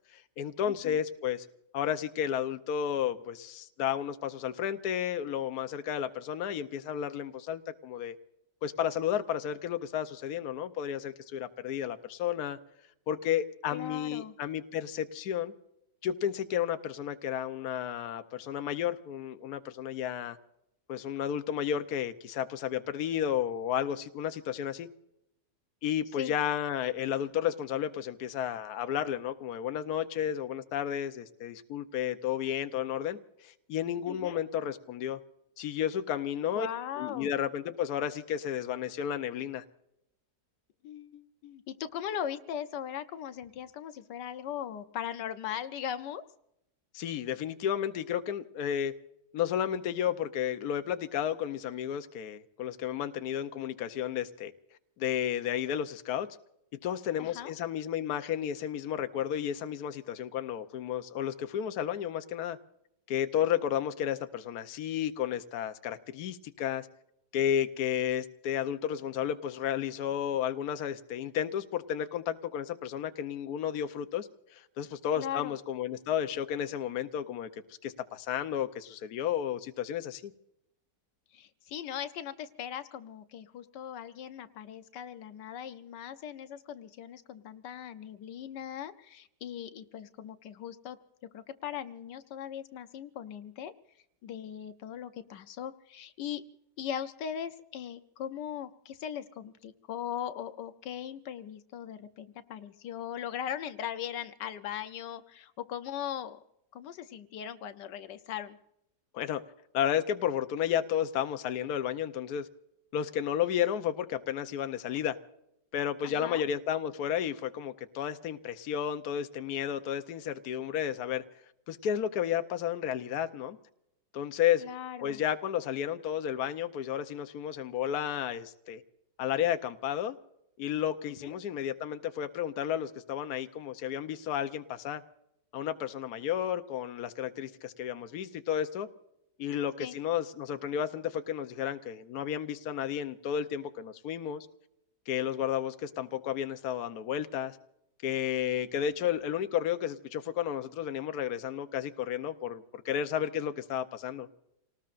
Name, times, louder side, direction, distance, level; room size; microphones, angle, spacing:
voice 1, 0.1-1.5 1.7-8.2 8.6-12.6 13.1-15.5 16.0-20.4 20.9-24.9 25.8-35.2 35.6-36.7 37.0-39.6 46.9-48.9 49.3-54.5 55.0-56.3 56.8-62.6 63.1-66.9 67.3-77.5 77.8-80.3 109.1-109.4 109.7-112.5 112.9-115.2 115.7-121.2 121.7-123.6 124.1-124.6 125.0-128.8 129.2-130.2 130.6-135.0 135.5-138.9 139.4-144.5 145.1-147.6 148.0-154.3, left 9 dB, 70° left, 1.3 m, -32 dB
voice 2, 0.6-1.0 13.7-14.3 26.2-26.3 34.1-34.4 36.5-37.3 40.8-46.2 57.2-57.5 75.2-75.6 81.3-91.0 91.3-93.7 94.2-96.4 96.8-106.4 106.7-108.6 116.0-116.4 124.6-125.2 131.0-131.4 139.8-140.0, left 9 dB, 85° left, 1.4 m, -39 dB
28.5 x 19.0 x 2.5 m
omnidirectional pair, 1.8 m